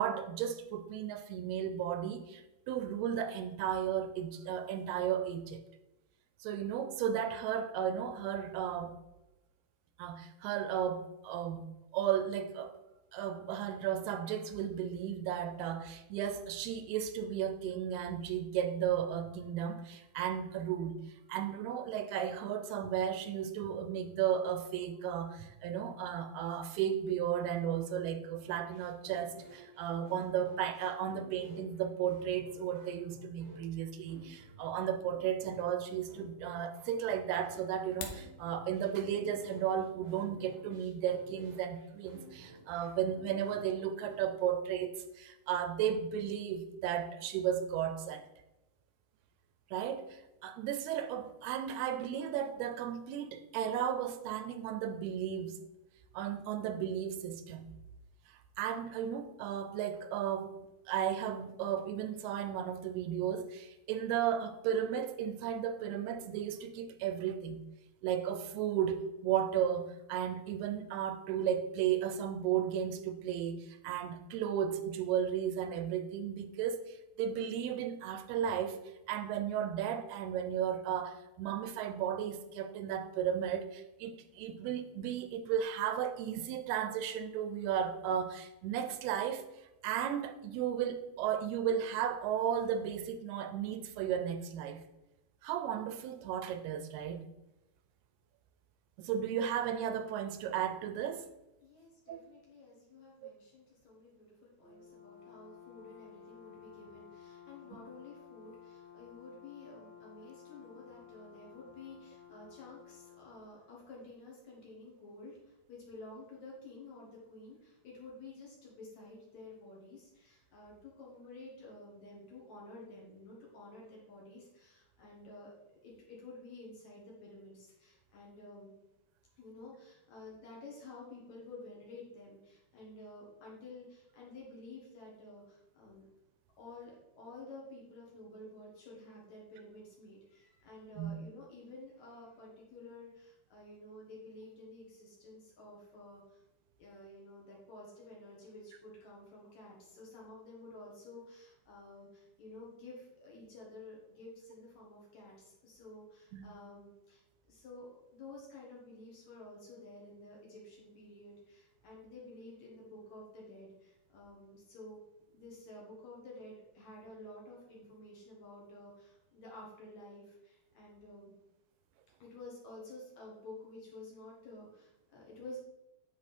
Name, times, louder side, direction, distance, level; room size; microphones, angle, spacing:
voice 1, 0.0-5.6 6.4-9.0 10.0-11.6 11.9-12.8 13.1-21.0 21.3-48.3 49.7-55.6 56.1-57.7 58.6-60.5 60.9-67.6 68.0-78.8 79.1-89.4 89.8-94.8 95.4-97.3 99.0-101.3 102.1-102.2 103.2-103.3 141.0-141.1 156.3-156.5, right 9 dB, 85° right, 2.6 m, -34 dB
sound 1, 28.3-44.3, right 2 dB, 60° right, 1.3 m, -55 dB
sound 2, 37.8-38.3, left 6 dB, 75° left, 2.7 m, -43 dB
voice 2, 101.6-125.5 125.8-128.7 129.4-136.0 136.6-146.4 146.8-165.0 165.3-171.3 172.2-175.6, left 2 dB, 55° left, 2.5 m, -51 dB
Brass instrument, 104.6-113.3, left 8 dB, 15° left, 0.6 m, -55 dB
9.6 x 4.5 x 4.3 m
omnidirectional pair, 4.5 m